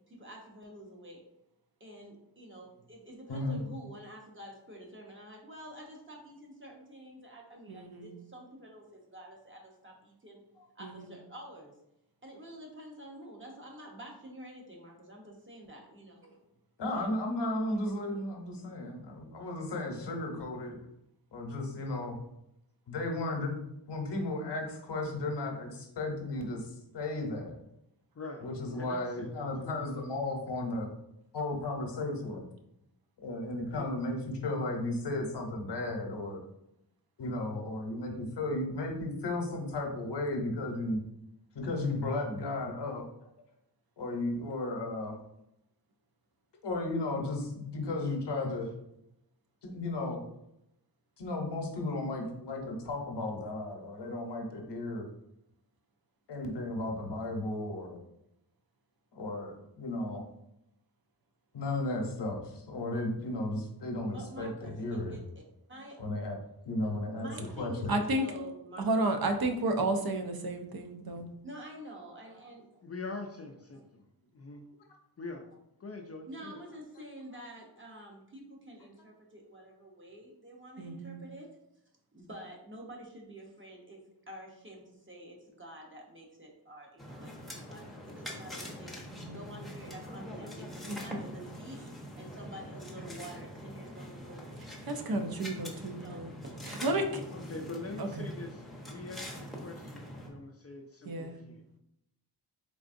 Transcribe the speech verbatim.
people asking for her losing weight. And, you know, it, it depends mm-hmm. on who. When I ask God, spirit of discernment, I'm like, well, I just stopped eating certain things. I, I mean, mm-hmm. I did, some people don't say God, I say I just stopped eating after mm-hmm. certain hours. And it really depends on who. That's I'm not bashing you or anything, Marcus. I'm just saying that, you know. No, I'm, I'm not. I'm just letting you know. I'm just saying. I wasn't saying sugarcoated or just, you know, they weren't. When people ask questions, they're not expecting you to say that. Right. Which is why it kind of turns them off on the whole conversation. Uh, and it kind of makes you feel like you said something bad, or, you know, or you make you feel you make you feel some type of way because you because you brought God up, or you or uh, or you know just because you tried to, you know, you know most people don't like like to talk about God, or they don't like to hear anything about the Bible, or or you know. None of that stuff, or they, you know, just, they don't expect to hear it when they ask, you know, when they ask a question. I think, hold on, I think we're all saying the same thing, though. No, I know, I and we are saying the same thing. Mm-hmm. We are. Go ahead, Joey. No, I was just saying that um, people can interpret it whatever way they want to mm-hmm. interpret it, but nobody should be afraid if are ashamed to say it's God that makes it, or you know, like somebody don't want to hear that conversation. That's kind of true, though, too. Let me... Okay, but let me okay. say this. We have a question. I'm going to say it simply. Yeah.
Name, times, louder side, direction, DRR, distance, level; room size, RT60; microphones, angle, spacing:
voice 1, 0.1-1.2 1.8-10.4 10.7-11.7 12.2-16.4 16.9-17.1 17.7-17.8 18.0-18.2 64.1-65.3 65.7-66.1 66.8-69.1 71.2-72.8 76.3-81.5 82.1-89.0 89.3-94.5 96.0-97.1, right 1 dB, 30° right, -1 dB, 0.9 m, -48 dB
voice 2, 3.3-3.6 16.8-20.8 21.3-22.2 22.9-23.6 23.9-27.6 28.4-30.9 31.3-32.4 33.2-36.4 37.2-41.0 41.5-43.0 44.0-45.2 46.6-48.7 49.6-50.2 51.2-55.1 56.3-58.0 59.1-60.2 61.5-65.2 66.0-66.4 66.6-67.3 67.6-67.9, left 2 dB, 75° left, 2 dB, 0.8 m, -34 dB
voice 3, 7.7-8.1 10.8-11.1 67.9-68.2 68.8-71.3 80.8-81.2 89.2-89.6 94.9-96.3 96.8-97.2 98.0-98.3 101.1-101.3, right 2 dB, 60° right, 5 dB, 0.5 m, -32 dB
voice 4, 28.1-28.5 28.7-29.9 33.7-33.9 72.8-74.0 74.3-74.7 75.2-75.5 75.8-76.6 97.3-101.8, left 3 dB, 35° left, 3 dB, 0.4 m, -44 dB
sound 1, 87.0-100.3, equal, ahead, 0.7 m, -44 dB
3.8 x 3.5 x 2.5 m, 0.80 s
wide cardioid pair, 105°, 41 cm